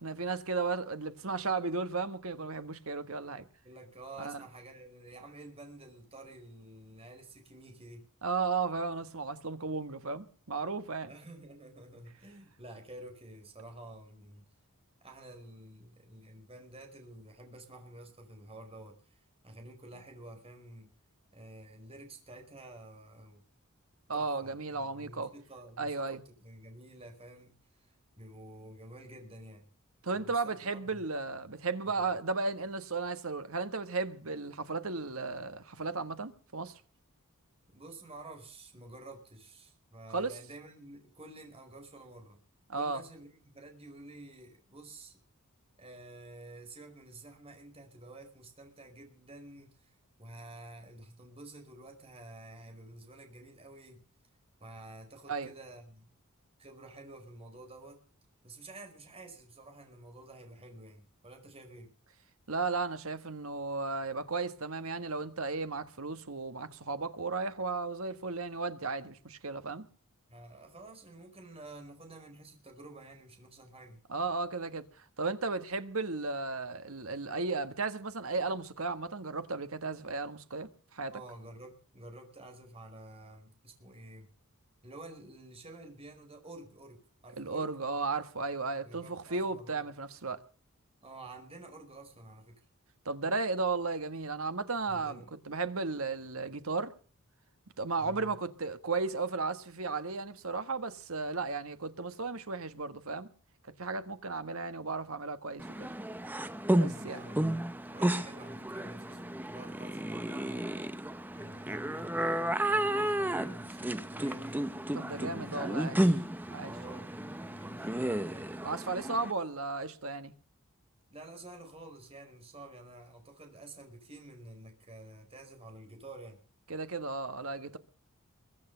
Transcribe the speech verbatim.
ما في ناس كده بقى اللي بتسمع شعبي دول فاهم، ممكن يكونوا ما بيحبوش كايروكي ولا حاجه. يقول لك اه اسمع اه حاجات يا عم، ايه البند الطري العيال السيكي ميكي دي. اه فاهم، انا اسمع اسلام كابونجا فاهم، معروفه يعني. لا كايروكي صراحة من أحلى ال- ال- الباندات اللي بحب أسمعهم يا اسطى في الحوار دوت. أغانيهم كلها حلوة فاهم. آه، الليركس بتاعتها اه تحفة. جميله وعميقه. الموسيقى ايوه الموسيقى ايوه. بتبقى جميلة فاهم. بيبقوا جمال جدا يعني. طب انت بقى بتحب والصراحة ال... بتحب بقى ده بقى ينقلنا السؤال اللي انا عايز اساله لك، هل انت بتحب الحفلات الحفلات عامه في مصر؟ بص معرفش ما جربتش ف- يعني خالص. دايما كل أو مجربش ولا مرة. كل الناس اه اللي بيروحوا الحفلات دي يقولوا لي بص، آه سيبك من الزحمة، انت هتبقى واقف مستمتع جدا وهتنبسط، والوقت ه- هيبقى بالنسبة لك جميل قوي، وهتاخد ايوه. كده خبرة حلوة في الموضوع دوت. بس مش عارف، مش حاسس بصراحة ان الموضوع ده هيبقى حلو يعني، ولا انت شايف ايه؟ لا لا انا شايف انه يبقى كويس تمام يعني، لو انت ايه معاك فلوس ومعاك صحابك ورايح وزي الفل يعني، ودي عادي مش مشكله فاهم. آه خلاص ممكن آه، ناخدها من حيث التجربة يعني، مش هنخسر حاجة. اه اه كده كده. طب انت بتحب ال ال ال اي بتعزف مثلا اي آلة موسيقية عامة؟ جربت قبل كده تعزف اي آلة موسيقية في حياتك؟ اه جربت جربت اعزف على، اسمه ايه، اللي هو اللي شبه البيانو ده، اورج اورج، عارف الاورج؟ الأورج اه عارفه، ايوه ايوه، بتنفخ جربت فيه اعزف على وبتعمل الاورج. في نفس الوقت. اه عندنا اورج اصلا على فكرة. طب ده رايق ده والله، جميل. انا عامة أنا عندنا. كنت بحب ال- الجيتار، بت- مع عمري ما مم. كنت كويس قوي في العزف فيه عليه يعني بصراحة، بس آه، لا يعني كنت مستواي مش وحش برضه فاهم، كانت في حاجات ممكن اعملها يعني وبعرف اعملها كويس وبتاع، بس يعني. لا انا بحب الجيتار موت يا اسطى، كنت بعزف عليه زمان. طب ده جامد ده والله، عايش عايش. العزف عليه صعب ولا قشطة يعني؟ لا لا سهل خالص يعني، مش صعب يعني، أنا اعتقد اسهل بكتير من انك آه، تعزف على الجيتار يعني. كده كده اه لا جيتار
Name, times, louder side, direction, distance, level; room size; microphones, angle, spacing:
voice 1, 0.0-3.5 4.2-4.4 8.2-11.1 24.1-25.3 25.8-26.2 30.0-36.7 40.1-40.4 42.7-43.0 55.3-55.5 62.5-69.9 74.1-74.8 75.2-81.1 87.4-90.4 93.1-96.9 97.8-103.3 103.8-105.9 106.8-107.2 114.9-116.0 116.5-116.7 118.6-120.3 126.7-127.8, right 4 dB, 70° right, 1.7 m, -34 dB
voice 2, 3.6-8.1 11.0-14.4 15.0-19.2 19.4-20.9 21.3-23.4 24.1-29.7 30.1-31.0 32.0-32.1 37.7-42.4 42.7-45.2 45.8-54.0 54.6-56.1 56.6-58.0 58.4-61.9 70.3-74.0 81.1-84.3 84.8-87.7 88.8-89.9 91.0-92.6 94.9-95.3 98.0-98.4 106.8-110.7 111.3-114.6 115.1-116.1 116.7-118.6 121.1-126.4, right 2 dB, 25° right, 5.0 m, -50 dB
sound 1, 105.6-119.3, right 1 dB, 10° right, 0.8 m, -32 dB
23.0 x 8.5 x 6.9 m
head